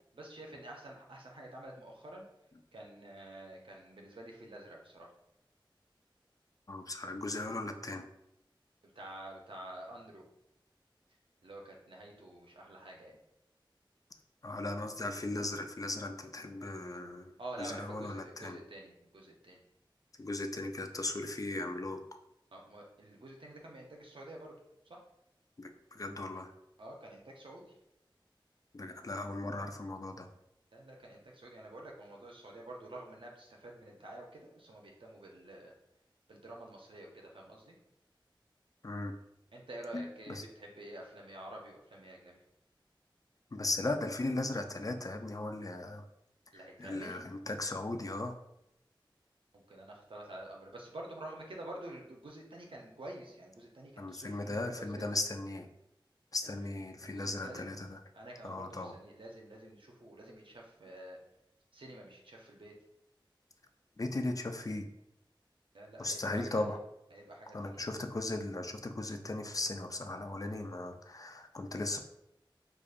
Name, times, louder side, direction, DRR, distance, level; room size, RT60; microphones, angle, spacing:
voice 1, 0.1-2.3 2.7-5.1 8.8-10.2 11.4-13.2 17.4-19.6 22.5-24.6 24.9-25.0 26.8-27.8 30.7-35.7 36.3-37.8 39.5-42.4 46.5-47.2 49.5-55.0 56.4-56.7 57.0-57.6 58.1-61.2 61.7-62.8 65.7-66.8 67.1-67.8, right 1 dB, 80° right, -1 dB, 0.6 m, -48 dB
voice 2, 6.7-8.0 14.4-18.6 20.2-22.0 25.6-26.5 28.7-30.3 38.8-39.1 39.9-40.4 43.5-46.0 46.5-48.4 54.0-55.7 56.3-58.0 58.4-58.9 64.0-64.9 66.0-66.8 67.5-72.0, left 2 dB, 40° left, 5 dB, 0.4 m, -37 dB
5.0 x 2.4 x 2.4 m, 0.83 s
wide cardioid pair, 55°, 9 cm